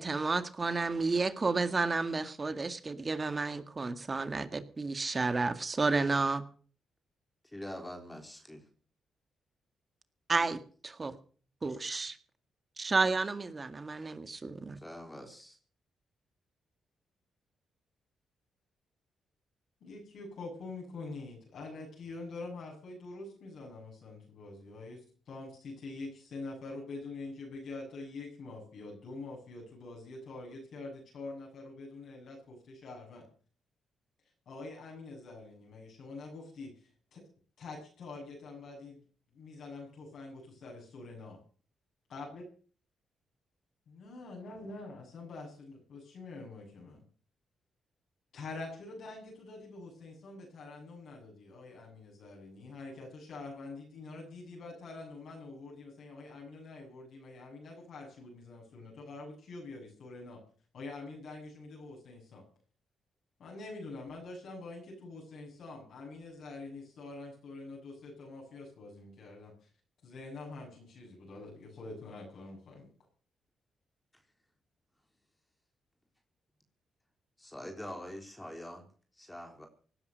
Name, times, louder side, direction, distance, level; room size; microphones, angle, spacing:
voice 1, 0.0-6.4 10.3-11.1 11.6-12.2 12.8-14.8, right 3 dB, 35° right, 1.9 m, -31 dB
voice 2, 7.4-8.7 14.8-15.6 74.1-74.2 77.4-78.9 79.1-79.7, left 1 dB, 15° left, 3.5 m, -44 dB
voice 3, 19.8-33.3 34.5-36.7 37.1-37.2 37.6-39.0 39.3-41.4 42.1-42.4 43.9-47.0 48.3-60.4 60.7-62.4 63.4-69.5 70.0-72.9, left 3 dB, 70° left, 7.8 m, -45 dB
18.0 x 10.0 x 6.8 m
supercardioid pair, 50°, 0 cm